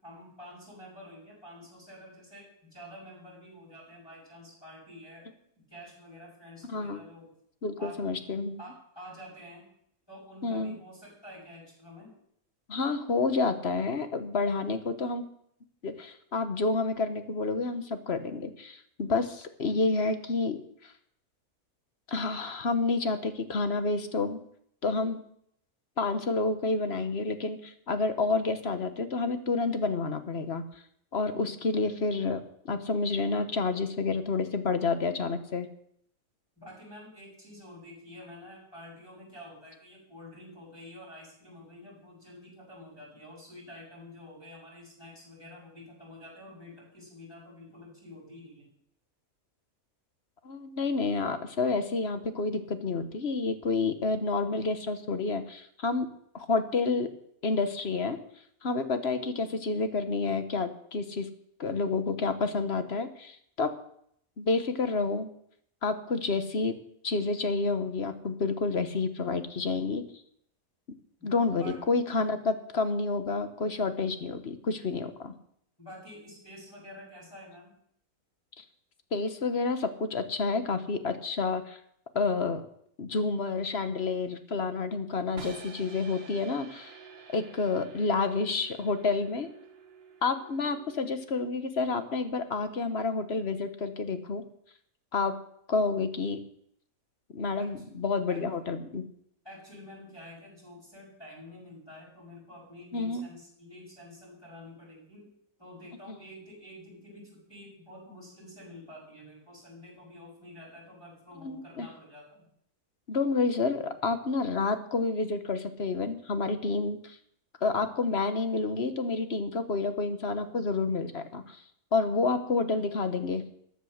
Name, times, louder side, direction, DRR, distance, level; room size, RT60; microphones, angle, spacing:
voice 1, 0.0-5.3 5.6-7.3 7.8-8.0 8.6-9.7 10.1-12.1 36.6-48.7 71.2-71.8 75.8-77.7 97.5-97.7 98.3-98.4 99.4-105.3 105.6-112.5 116.5-116.8, left 1 dB, 15° left, -5 dB, 6.0 m, -48 dB
voice 2, 6.7-7.0 7.6-8.6 10.4-10.8 12.7-15.2 15.8-20.9 22.1-24.4 24.8-25.2 26.0-30.6 31.1-35.7 50.4-56.1 56.3-57.1 57.4-58.2 58.6-61.3 61.6-63.7 64.4-65.3 65.8-66.7 67.0-70.0 71.2-75.3 79.1-81.8 82.1-82.6 83.0-86.9 87.3-89.5 90.2-94.4 95.1-95.4 95.7-96.4 97.3-99.0 102.9-103.3 111.4-111.9 113.1-117.2 117.6-121.6 121.9-123.4, left 3 dB, 45° left, 9 dB, 1.3 m, -29 dB
sound 1, 85.4-91.3, right 5 dB, 45° right, 1.5 m, -49 dB
13.5 x 10.5 x 6.5 m, 0.69 s
omnidirectional pair, 1.6 m